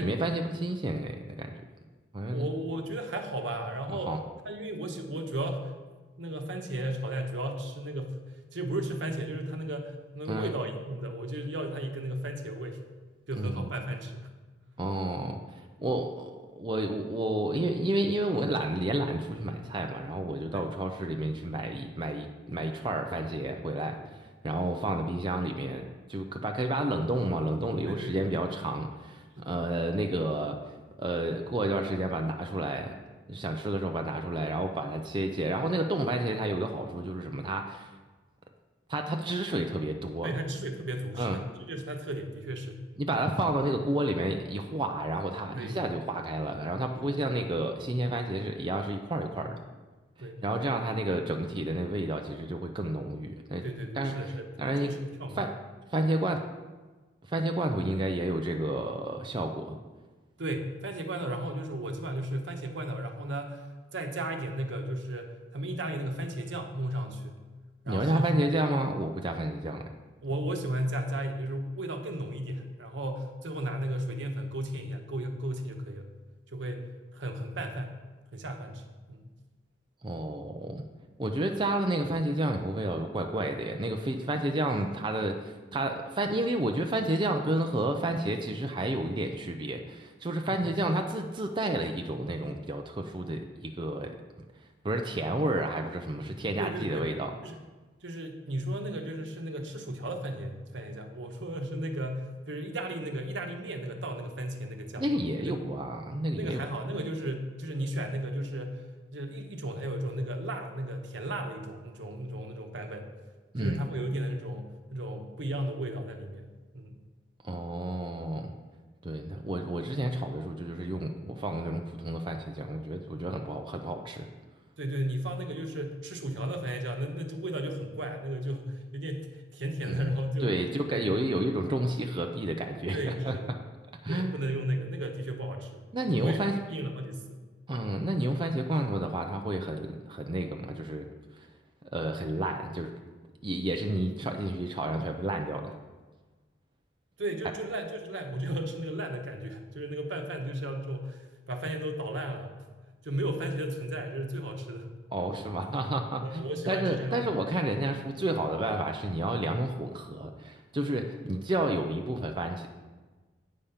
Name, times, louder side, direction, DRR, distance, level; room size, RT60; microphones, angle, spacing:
voice 1, 0.0-1.5 2.1-2.5 4.1-4.2 10.3-10.5 13.4-13.7 14.8-25.8 26.1-30.6 31.0-32.9 33.3-37.9 38.9-40.3 41.2-41.4 43.0-49.5 50.4-53.6 54.0-54.2 54.6-54.9 55.3-55.5 55.9-56.4 57.3-59.8 67.9-69.8 80.0-80.8 81.2-94.1 94.8-97.3 105.0-106.6 113.5-113.8 117.4-118.5 119.0-124.3 129.9-130.1 130.4-133.4 134.0-134.4 135.9-136.6 137.7-141.1 141.9-142.9 143.4-145.7 155.1-162.7, right 1 dB, 25° right, 4 dB, 0.5 m, -31 dB
voice 2, 2.3-4.1 4.4-5.7 6.2-8.2 8.5-12.8 13.3-14.3 19.5-19.7 20.5-20.7 23.9-24.1 27.9-28.3 29.4-29.6 40.2-42.8 43.1-43.2 45.5-45.8 47.0-47.1 49.3-49.4 50.2-50.4 53.6-54.5 54.8-55.4 60.4-63.6 63.9-67.3 67.8-68.3 70.2-76.1 76.5-76.9 77.1-78.0 78.3-79.3 90.5-90.6 96.2-97.1 97.4-97.6 98.0-105.0 105.4-105.6 106.3-108.8 109.1-113.1 113.6-116.4 116.7-116.9 123.2-123.4 124.8-130.6 130.9-131.1 132.9-133.5 134.1-136.4 136.7-137.4 147.2-151.2 151.5-152.6 153.0-154.9 156.2-157.3, right 1 dB, 80° right, 5 dB, 1.0 m, -35 dB
8.6 x 5.2 x 5.6 m, 1.3 s
head